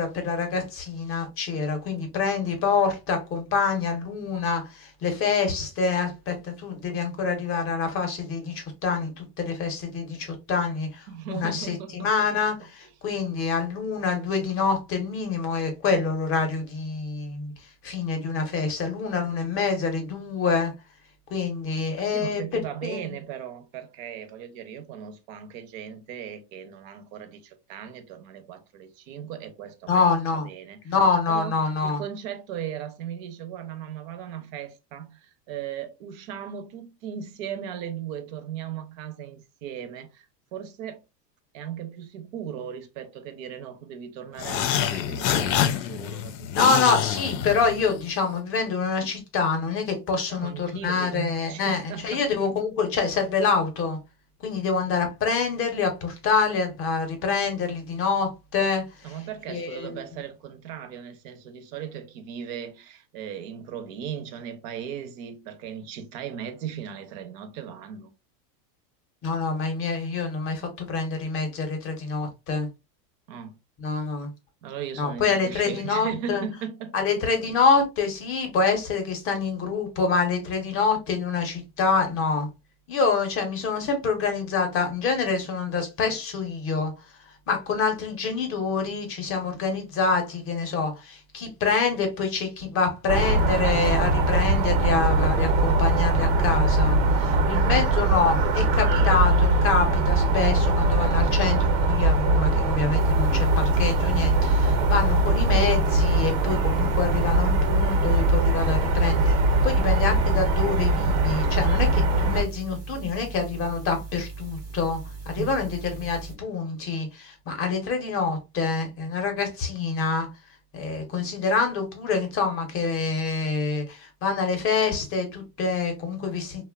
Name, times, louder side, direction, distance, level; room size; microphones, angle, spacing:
voice 1, 0.0-17.5 17.8-20.7 21.3-22.4 22.8-23.1 29.9-30.5 30.8-32.0 46.5-54.0 54.4-59.1 59.5-60.0 69.2-72.7 73.8-74.3 75.0-76.4 76.9-82.5 82.9-86.9 87.3-115.0 115.3-120.3 120.7-126.6, left 5 dB, 30° left, 0.6 m, -26 dB
voice 2, 11.1-12.3 21.9-30.9 31.3-31.5 31.8-41.0 41.5-46.8 50.3-52.3 59.0-68.1 73.3-73.6 73.9-74.0 74.6-77.0 115.4-115.8, right 8 dB, 55° right, 0.6 m, -37 dB
sound 1, 44.4-48.1, left 10 dB, 85° left, 0.6 m, -26 dB
sound 2, 93.1-112.4, right 2 dB, 85° right, 0.9 m, -21 dB
sound 3, 103.0-116.4, right 4 dB, 10° right, 0.4 m, -39 dB
2.8 x 2.1 x 2.2 m
supercardioid pair, 140°, 49 cm